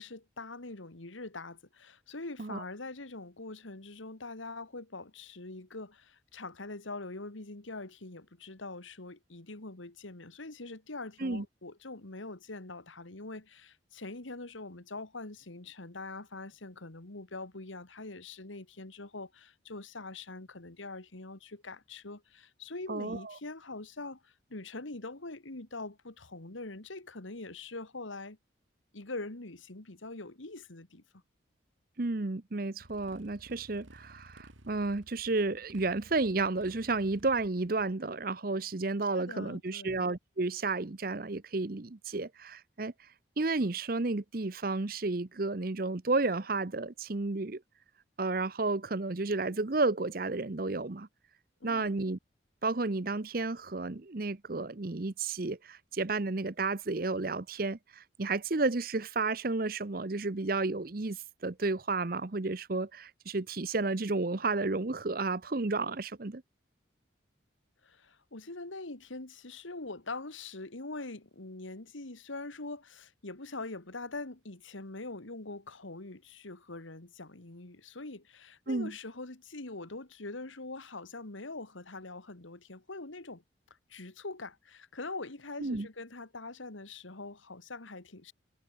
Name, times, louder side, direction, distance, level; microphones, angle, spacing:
voice 1, 0.0-28.4 28.9-31.0 39.2-40.1 51.6-52.0 67.8-83.4 83.9-88.3, left 2 dB, 90° left, 2.2 m, -43 dB
voice 2, 22.9-23.3 32.0-42.9 43.4-47.6 48.2-51.1 51.6-52.2 52.6-66.4 78.7-78.9 85.6-85.9, right 3 dB, 50° right, 0.8 m, -32 dB
Motorcycle, 32.8-37.9, right 1 dB, 90° right, 4.1 m, -55 dB
head